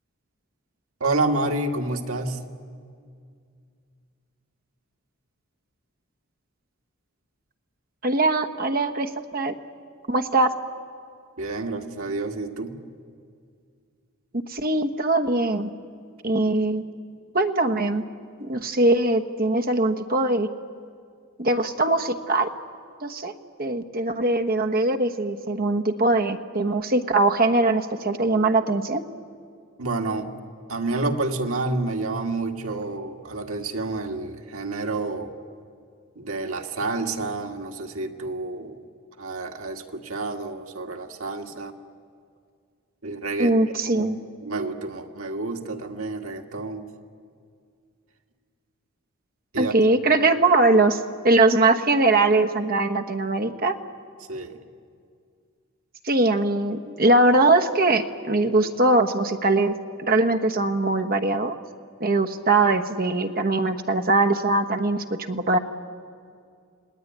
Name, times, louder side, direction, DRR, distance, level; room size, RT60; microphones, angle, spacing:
voice 1, 1.0-2.4 11.4-12.8 29.8-30.3 30.7-35.3 36.2-38.8 39.2-41.7 43.0-43.6 43.8-44.1 44.4-46.9 49.5-49.7 54.3-54.6, right 2 dB, 80° right, 3 dB, 2.0 m, -29 dB
voice 2, 8.0-9.5 10.1-10.5 14.3-15.7 16.2-16.8 17.3-18.0 18.4-20.5 21.4-22.5 23.0-23.3 23.6-29.0 43.4-44.2 49.6-53.8 56.0-59.7 60.1-61.5 62.0-65.6, right 2 dB, 45° right, 6 dB, 1.2 m, -21 dB
30.0 x 20.0 x 9.4 m, 2.2 s
head